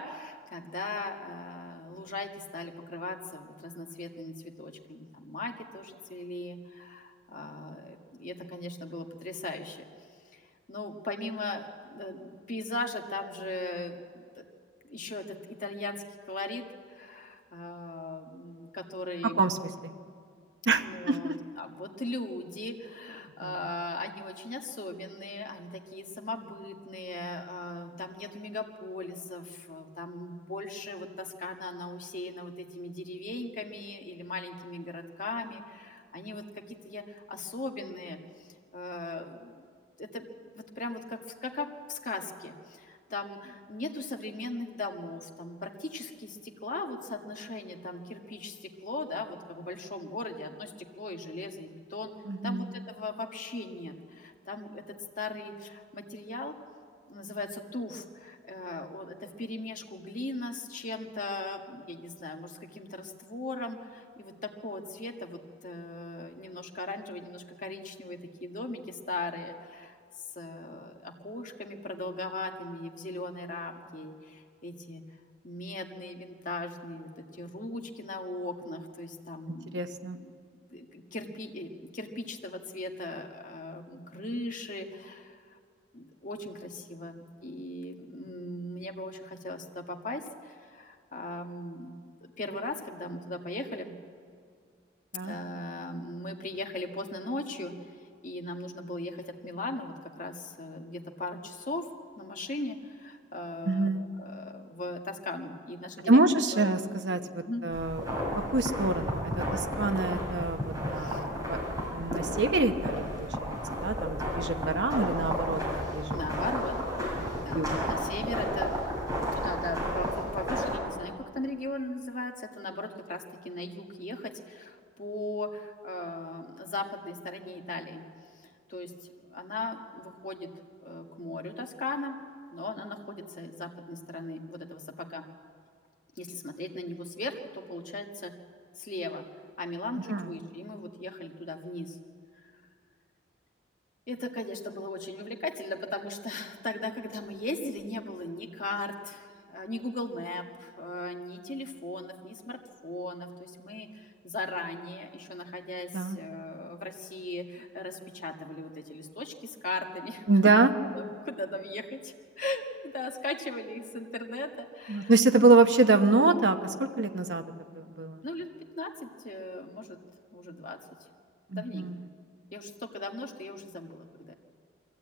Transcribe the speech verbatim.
когда э, лужайки стали покрываться вот разноцветными цветочками. Там маки тоже цвели. Э, и это, конечно, было потрясающе. Но помимо э, пейзажа, там же еще этот итальянский колорит, э, который... В каком смысле? Вот, а вот люди, э, они очень особенные, они такие самобытные, э, там нету мегаполисов, там больше вот Тоскана, она усеяна вот этими деревеньками или маленькими городками, они вот какие-то особенные, э, это вот прям вот как, как, как в сказке. Там нету современных домов, там практически стекла, вот соотношение там кирпич-стекло, да, вот как в большом городе одно стекло и железо, и бетон, там вот Мгм. этого вообще нет. Там этот старый материал, называется туф, э, он- это вперемешку глина с чем-то, я не знаю, может, с каким-то раствором, и вот такого цвета, вот э, немножко оранжевые, немножко коричневые такие домики старые, с э, окошками продолговатыми в зеленой рамке, эти медные, винтажные, вот эти ручки на окнах, то есть там Интересно. э, кирпи- э, кирпичного цвета э, крыши, очень красиво. И м, мне бы очень хотелось туда попасть. Ам, Первый раз, когда мы туда поехали, Да. Э, мы приехали поздно ночью, и нам нужно было ехать от Милана, вот как раз э, где-то пару часов на машине э, Мгм. э, в Тоскану. И наша А ты директор можешь э, говорит, сказать, вот э, «Мгм, в какую сторону? Это Тоскана, это вот на, во- на севере Италии, получается, да, там где ближе к горам или наоборот, ближе наоборот, к да, югу? на север это туда, да, по- по- повыше, я не знаю, как там регион называется, это наоборот как раз-таки на юг ехать по э, западной стороне Италии. То есть она выходит э, к морю Тоскана, но она находится с западной стороны вот этого сапога. Если смотреть на него сверху, то получается слева, а Милан чуть Мгм. выше, и мы вот ехали туда вниз. Это, конечно, было очень увлекательно, потому что тогда, когда мы ездили, не было ни карт, э, ни Google Map, э, ни телефонов, ни смартфонов. То есть мы заранее, еще находясь Да. э, в России, распечатывали вот эти листочки с картами, Да? куда, нам- куда нам ехать. Да, скачивали их с интернета. Ну, то есть это было вообще давно так? А сколько лет назад это бы- было? Ну, лет пятнадцать, э, может, уже двадцать. Давненько. Мгм. Я уже столько давно, что я уже забыла, когда.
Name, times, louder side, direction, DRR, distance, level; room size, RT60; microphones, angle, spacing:
voice 1, 0.0-9.8 10.3-10.4 10.7-14.4 14.8-16.6 16.9-19.4 20.8-38.2 38.7-39.6 40.0-40.2 40.5-52.1 52.4-56.5 57.1-70.0 70.3-75.0 75.4-79.8 80.1-80.3 80.7-85.6 85.9-93.9 95.2-97.7 98.2-101.8 102.2-106.7 107.4-107.6 111.0-111.2 116.1-116.7 117.3-118.7 119.2-128.1 128.4-128.9 129.2-130.5 130.8-132.2 132.5-135.2 136.2-138.3 138.8-139.2 139.6-142.0 144.1-160.2 160.9-165.1 168.2-168.5 168.8-170.0 170.3-170.8 171.5-171.9 172.5-174.3, left 2 dB, 45° left, 3 dB, 1.6 m, -38 dB
voice 2, 19.4-19.9 20.7-21.3 23.4-23.5 52.3-52.7 79.7-80.2 95.1-95.3 103.7-104.0 106.1-108.0 108.5-111.6 111.8-116.2 117.2-117.3 117.5-117.9 140.1-140.4 155.9-156.2 160.3-160.7 164.9-167.4 167.7-168.2 171.5-172.1, right 3 dB, 80° right, 7 dB, 1.1 m, -26 dB
sound 1, 107.7-120.8, equal, 20° right, 6.8 m, -33 dB
23.0 x 15.0 x 8.8 m, 2.1 s
head